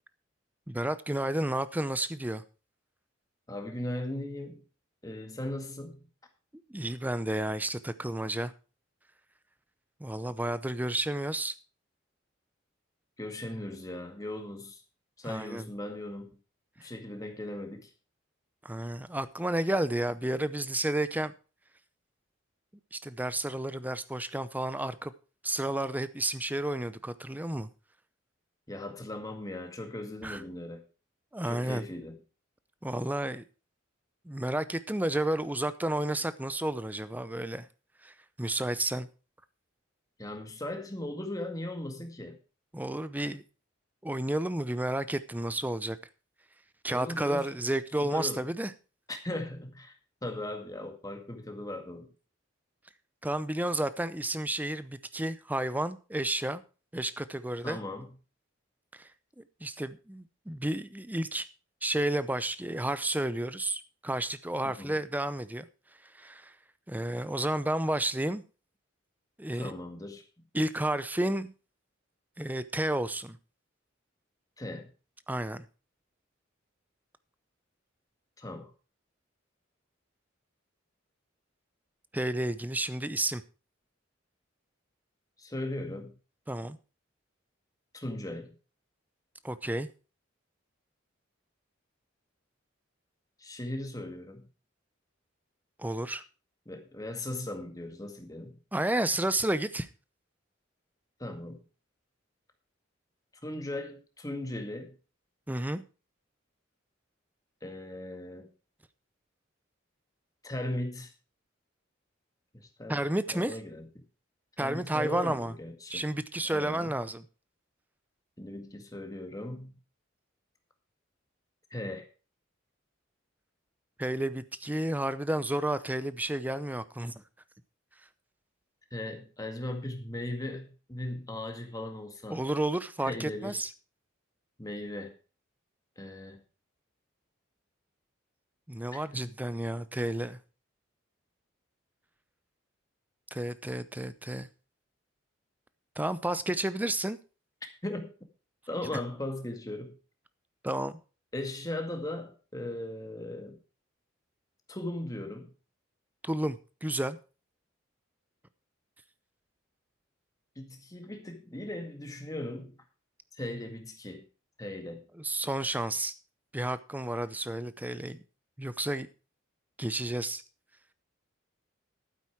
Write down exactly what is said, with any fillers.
Berat günaydın. Ne yapıyorsun? Nasıl gidiyor? Abi günaydın iyiyim. Ee, sen nasılsın? İyi ben de ya işte takılmaca. Vallahi bayağıdır görüşemiyoruz. Görüşemiyoruz ya. Yoğunuz. Sen Aynen. yoğunsun, ben yoğunum. Bir şekilde denk gelemedik. Aynen. Aklıma ne geldi ya? Bir ara biz lisedeyken işte ders araları, ders boşken falan arka sıralarda hep isim şehir oynuyorduk. Hatırlıyor musun? Ya hatırlamam mı ya? Çok özledim o günleri. Çok Aynen. keyifliydi. Vallahi merak ettim de acaba böyle uzaktan oynasak nasıl olur acaba böyle müsaitsen. Ya müsaitim olur ya. Niye olmasın ki? Olur bir oynayalım mı? Bir merak ettim nasıl olacak. Kağıt Olur kadar olur. zevkli olmaz tabii Sunarım. de. Tabii abi ya. O farklı bir tadı vardı onun. Tamam biliyorsun zaten isim, şehir, bitki, hayvan, eşya. Beş kategoride. Tamam. İşte bir ilk şeyle baş harf söylüyoruz. Karşıdaki o Hı hı. harfle devam ediyor. Ee, o zaman ben başlayayım. Ee, Tamamdır. ilk harfin e, T olsun. T. Aynen. Tamam. T ile ilgili şimdi isim. Söylüyorum. Tamam. Tuncay. Okey. Şehri söylüyorum. Olur. Ve, veya sıra sıra mı gidiyoruz? Nasıl gidelim? Aynen sıra sıra git. Tamam. Tuncay, Tunceli, Hı hı. eee, termit, Gerçi termit Termit hayvana mi? girer. Termit Termit hayvana hayvan giriyor ama. Şimdi gerçi. bitki söylemen Aynen. lazım. Şimdi bitki söylüyorum. T. T ile bitki harbiden zor ha. T ile bir şey gelmiyor aklıma. T. Acaba bir meyvenin ağacı falan olsa. Olur olur T fark ile bir etmez. meyve. Eee, Ne var cidden ya T ile. T T T T. Tamam pas geçebilirsin. tamam abi pas geçiyorum. Tamam. Eşyada da eee, tulum diyorum. Tulum. Güzel. Bitki bir tık yine bir düşünüyorum. T ile bitki. T ile. Son şans. Bir hakkım var hadi söyle T ile. Yoksa geçeceğiz.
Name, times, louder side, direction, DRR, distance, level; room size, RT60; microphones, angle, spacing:
voice 1, 0.7-2.4 6.7-8.5 10.0-11.5 15.2-15.7 18.6-21.3 22.9-25.1 25.4-27.7 30.2-30.4 31.3-31.9 32.8-33.4 34.2-37.7 38.0-39.1 42.7-43.4 44.0-46.0 46.8-48.7 53.2-56.6 56.9-57.8 58.9-59.1 59.4-61.5 61.8-65.7 66.0-66.5 66.9-68.4 69.4-69.7 70.5-71.5 72.4-73.4 75.3-75.6 82.1-83.4 86.5-86.8 89.4-89.9 95.8-96.2 98.7-99.9 105.5-105.8 112.9-113.6 114.6-115.5 115.9-117.3 124.0-127.2 132.3-133.7 138.7-140.4 143.3-144.5 146.0-147.2 150.6-151.0 156.2-157.2 165.2-166.1 166.5-168.2 168.6-169.1 169.8-170.4, right 1 dB, 10° right, 14 dB, 0.6 m, -31 dB
voice 2, 3.5-4.6 5.0-6.0 13.2-14.8 15.2-16.3 16.8-17.9 28.7-30.8 31.5-32.2 40.2-42.4 46.9-47.5 48.0-48.5 49.1-49.9 50.2-52.1 57.6-58.1 64.6-64.9 69.5-70.2 74.6-74.9 78.4-78.7 85.4-86.2 87.9-88.5 93.4-94.5 96.7-98.6 101.2-101.6 103.4-105.0 107.6-108.5 110.4-111.1 112.5-113.0 113.3-114.0 114.6-116.0 116.5-116.9 118.4-119.7 121.7-122.1 128.9-132.4 133.0-133.6 134.6-135.1 136.0-136.4 138.9-139.3 147.8-148.1 148.7-150.0 151.3-153.6 154.7-155.5 160.6-162.8 163.3-164.2 164.6-165.1, left 1 dB, 20° left, 5 dB, 1.9 m, -38 dB
12.0 x 9.0 x 4.7 m, 0.35 s
head